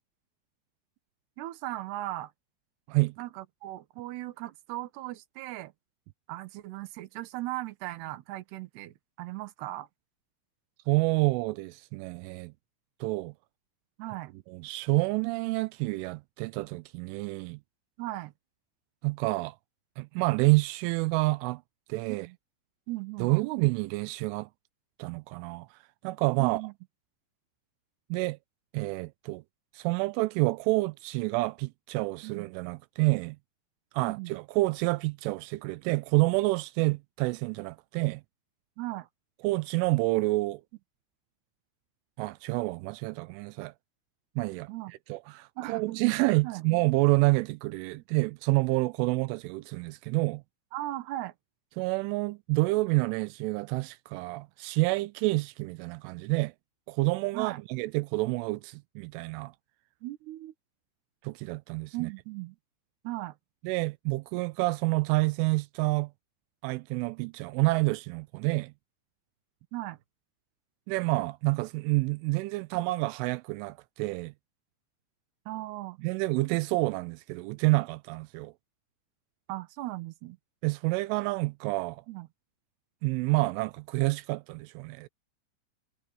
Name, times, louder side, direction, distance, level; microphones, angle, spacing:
voice 1, 1.4-2.3 3.2-5.7 6.3-9.9 14.0-14.3 18.0-18.3 22.1-22.4 22.9-23.3 26.4-26.7 32.2-32.5 34.0-34.4 38.8-39.1 44.7-44.9 45.6-46.0 46.4-46.6 48.0-48.1 50.7-51.3 57.3-57.6 60.0-60.5 61.9-62.6 63.0-63.4 69.7-70.0 75.5-76.0 79.5-80.4 82.1-82.3, right 17 dB, 70° right, 3.1 m, -37 dB
voice 2, 10.9-12.5 13.0-13.3 14.5-17.6 19.0-19.6 20.0-21.6 21.9-22.3 23.2-24.5 25.0-25.7 26.0-26.6 28.1-28.4 28.7-29.4 29.7-33.4 33.9-38.2 39.4-40.6 42.2-43.7 44.4-44.7 45.1-50.4 51.8-56.5 56.9-59.5 61.2-62.1 63.6-66.1 66.6-68.7 70.9-74.3 76.0-78.5 80.6-82.0 83.0-85.1, right 24 dB, 85° right, 3.1 m, -28 dB
omnidirectional pair, 5.5 m